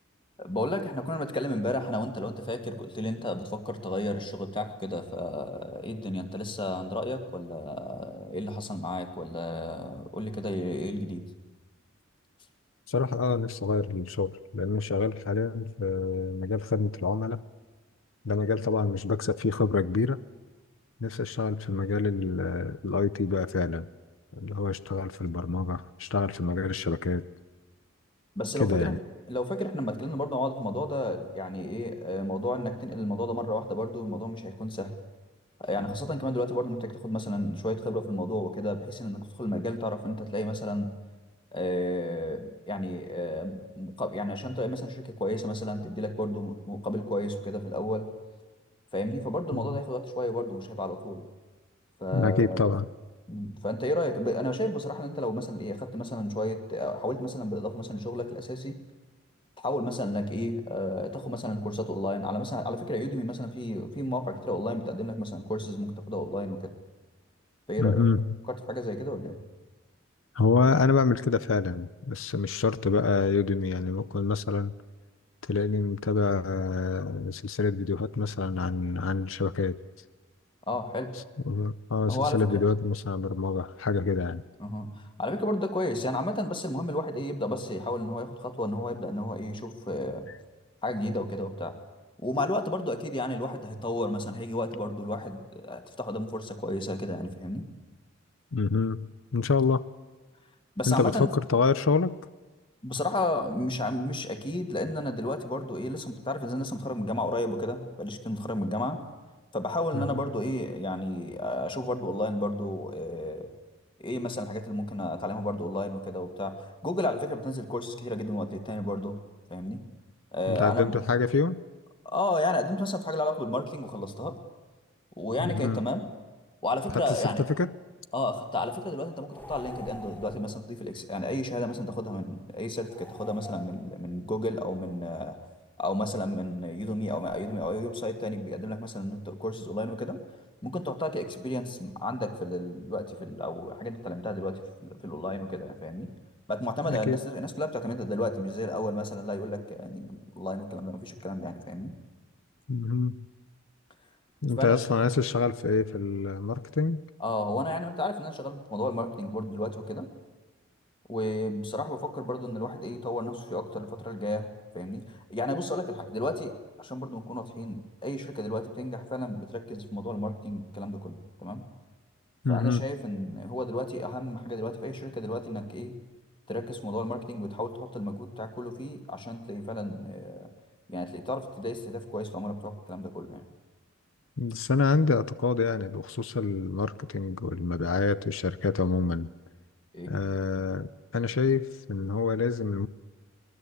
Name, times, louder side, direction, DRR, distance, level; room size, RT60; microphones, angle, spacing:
voice 1, 0.4-11.2 28.4-29.0 29.3-34.9 35.6-40.9 41.5-48.1 48.9-51.3 52.0-52.7 53.3-58.8 59.6-66.7 67.7-68.1 68.5-69.4 80.7-81.2 82.1-82.6 84.6-90.3 90.8-91.8 92.2-97.7 100.8-101.3 102.8-109.0 109.5-113.5 114.0-119.2 119.5-119.8 120.3-121.0 122.0-124.4 125.2-126.0 126.6-127.4 128.1-135.4 135.8-140.2 140.6-146.1 146.5-151.9 154.6-154.8 157.2-160.1 161.1-164.5 164.7-171.6 172.5-176.0 176.5-180.5 180.9-183.4 189.9-190.1, left 1 dB, 25° left, 7 dB, 2.1 m, -32 dB
voice 2, 12.9-17.4 18.2-20.2 21.0-23.9 24.3-27.3 28.6-29.0 49.5-49.8 52.1-52.8 67.8-68.2 70.3-74.7 75.4-79.8 81.5-84.4 98.5-99.9 100.9-102.2 109.9-110.2 120.5-121.6 125.4-125.8 127.6-127.7 146.9-147.2 152.7-153.3 154.4-157.0 172.4-172.9 184.4-189.3 190.1-192.9, left 4 dB, 85° left, 16 dB, 0.7 m, -27 dB
sound 1, 129.3-130.6 132.9-134.3 137.0-138.1, left 1 dB, 10° left, 0.7 m, -46 dB
24.5 x 21.0 x 8.3 m, 1.2 s
head